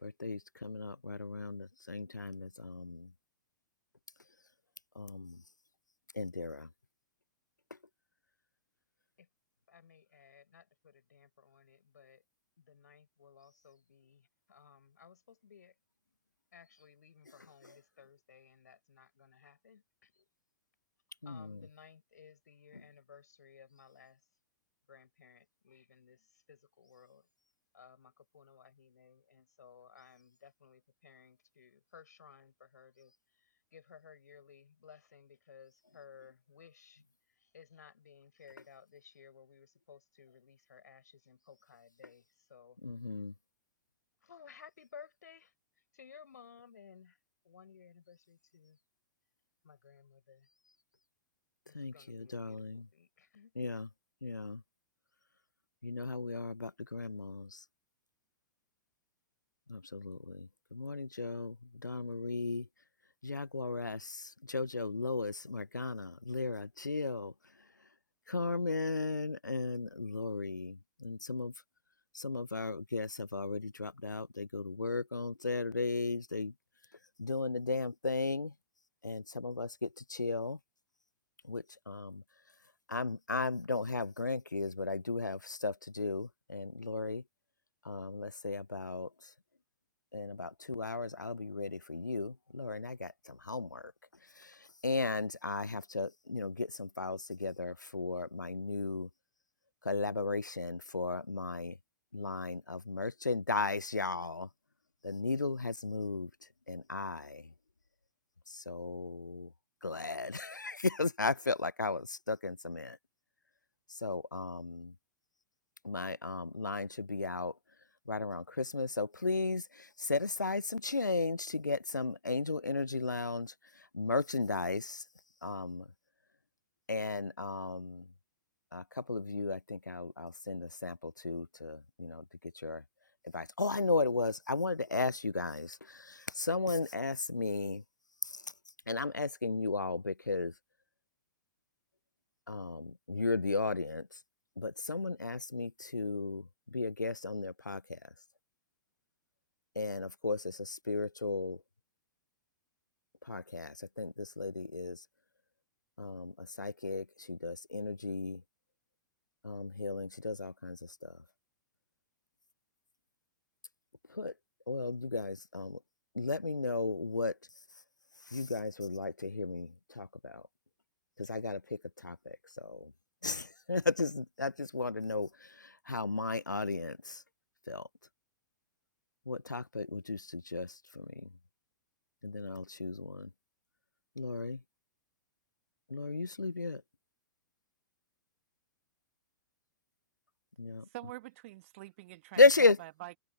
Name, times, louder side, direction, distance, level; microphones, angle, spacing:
voice 1, 0.0-3.1 5.0-5.4 6.1-6.7 17.6-17.8 21.2-21.6 22.7-22.8 42.8-43.3 51.7-52.9 53.6-53.9 54.2-54.6 55.8-57.6 59.7-62.7 63.2-67.3 68.3-71.5 72.1-76.5 77.2-78.5 79.0-80.6 81.4-82.2 82.9-87.2 87.8-89.3 90.1-93.9 94.3-99.1 99.8-101.8 102.1-104.5 105.0-106.3 106.7-107.5 108.5-109.5 109.8-113.0 113.9-114.9 115.8-117.6 118.1-125.1 125.4-125.9 126.9-128.1 128.7-132.8 133.2-137.8 138.2-138.5 138.9-140.5 142.5-144.2 144.6-148.1 149.8-151.6 153.2-155.1 156.0-158.4 159.4-161.2 164.1-164.3 164.7-165.8 166.1-167.4 168.2-170.4 171.2-172.9 173.2-177.2 177.7-177.9 179.3-181.3 182.2-183.3 184.2-184.6 185.9-186.8 190.6-190.9 192.4-192.8, left 3 dB, 85° left, 0.7 m, -35 dB
voice 2, 9.7-12.2 12.6-15.7 16.5-20.2 21.3-24.2 24.9-27.3 27.7-33.1 33.7-37.0 37.4-42.2 42.5-42.8 44.2-45.5 45.9-47.2 47.4-48.8 49.6-50.5 51.7-53.5, left 7 dB, 65° left, 5.5 m, -57 dB
voice 3, 190.9-192.4 192.8-193.2, right 18 dB, 45° right, 2.0 m, -46 dB
figure-of-eight pair, 105°, 10 cm